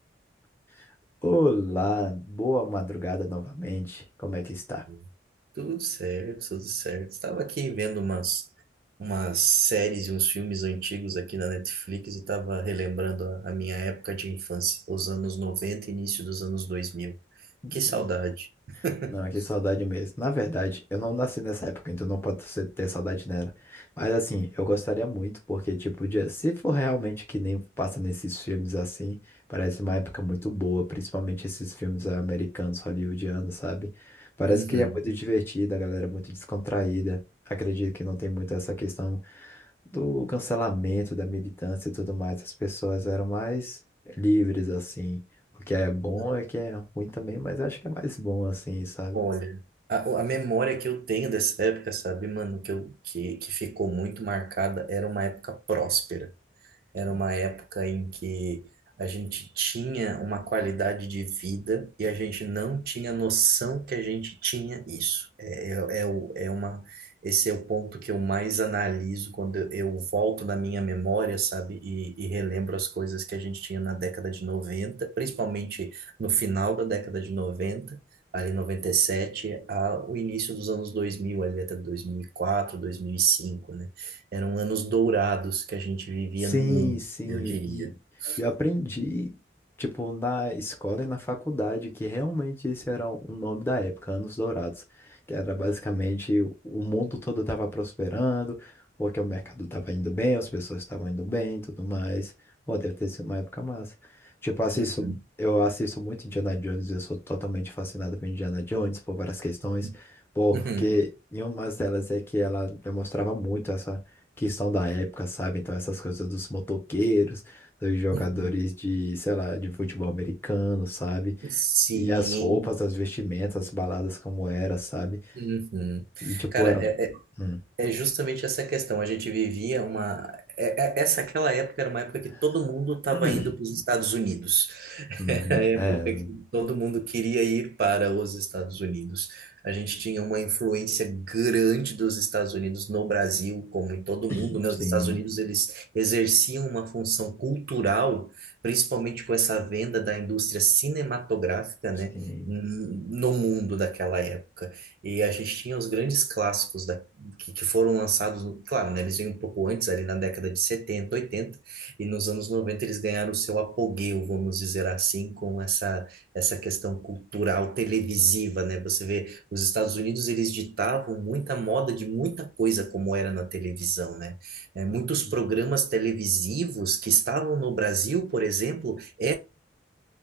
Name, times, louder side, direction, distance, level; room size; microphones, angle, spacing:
voice 1, 1.2-4.8 17.6-18.1 19.1-29.2 29.5-39.7 39.9-43.8 44.1-45.2 45.5-49.2 57.1-57.2 86.4-87.9 88.4-89.3 89.8-98.7 99.0-102.3 102.7-103.9 104.4-114.0 114.4-121.6 121.9-125.4 126.2-126.8 127.4-127.6 133.1-133.5 135.2-136.3 144.3-144.5 144.8-145.2 152.1-152.6 175.2-175.3, left 1 dB, 10° left, 0.4 m, -29 dB
voice 2, 5.6-8.4 9.0-17.2 17.7-19.2 34.5-34.9 46.1-46.2 49.1-49.6 49.9-56.3 56.9-58.7 59.0-78.0 78.3-87.0 87.3-87.9 88.2-88.4 104.8-105.2 109.8-109.9 110.5-110.9 118.1-118.5 121.4-122.7 125.4-127.1 127.8-179.4, right 5 dB, 55° right, 0.3 m, -28 dB
2.1 x 2.1 x 3.5 m
head